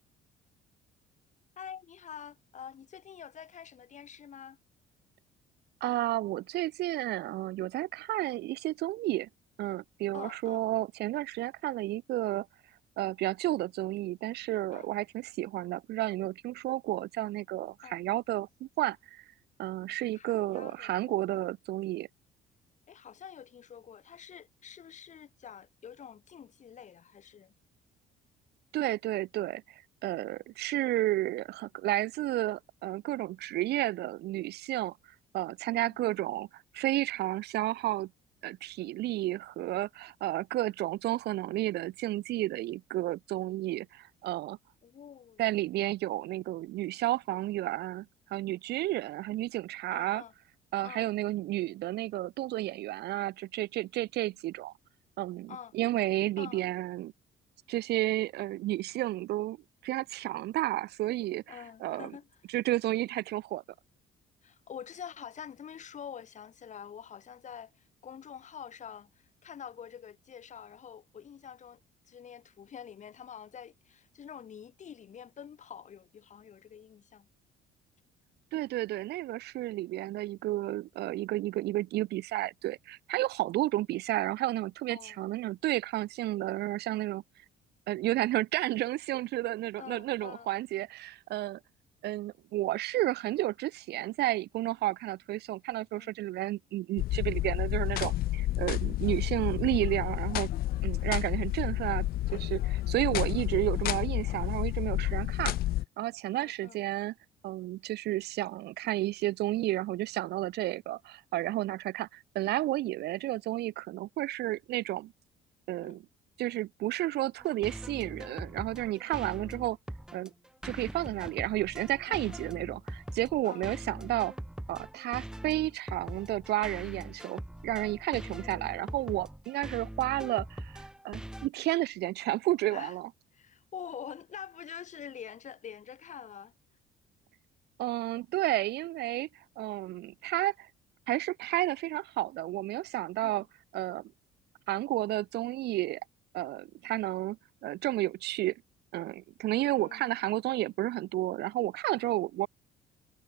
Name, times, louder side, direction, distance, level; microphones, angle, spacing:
voice 1, 1.6-4.6 10.1-10.6 14.7-14.9 17.8-18.0 20.1-21.4 22.9-27.5 35.7-36.0 44.8-45.4 49.9-50.3 50.8-51.1 55.5-55.7 56.4-56.6 61.5-62.3 64.4-71.8 72.1-77.3 84.9-85.2 89.8-90.5 96.0-96.1 99.0-99.2 106.3-106.8 115.8-116.0 122.1-122.4 123.4-123.7 128.1-129.1 132.7-133.0 133.3-136.5 143.2-143.5 149.5-150.0, left 8 dB, 45° left, 7.1 m, -46 dB
voice 2, 5.8-9.3 9.6-12.5 13.0-19.2 19.6-22.1 28.7-35.0 35.3-38.1 38.4-44.6 45.4-50.2 50.7-54.7 55.2-57.1 57.7-59.6 59.8-62.1 62.5-63.6 78.5-87.2 87.9-91.6 92.0-100.5 100.8-105.6 106.0-107.1 107.4-115.1 115.7-116.0 116.4-119.8 120.1-120.3 120.6-124.3 124.7-133.1 137.8-140.7 141.1-143.4 143.7-144.1 144.7-146.0 146.3-148.6 148.9-152.5, right 16 dB, 75° right, 3.2 m, -32 dB
sound 1, 97.0-105.8, left 15 dB, 60° left, 0.5 m, -30 dB
sound 2, 117.4-131.5, right 1 dB, 5° right, 2.1 m, -42 dB
cardioid pair, 110°, 17 cm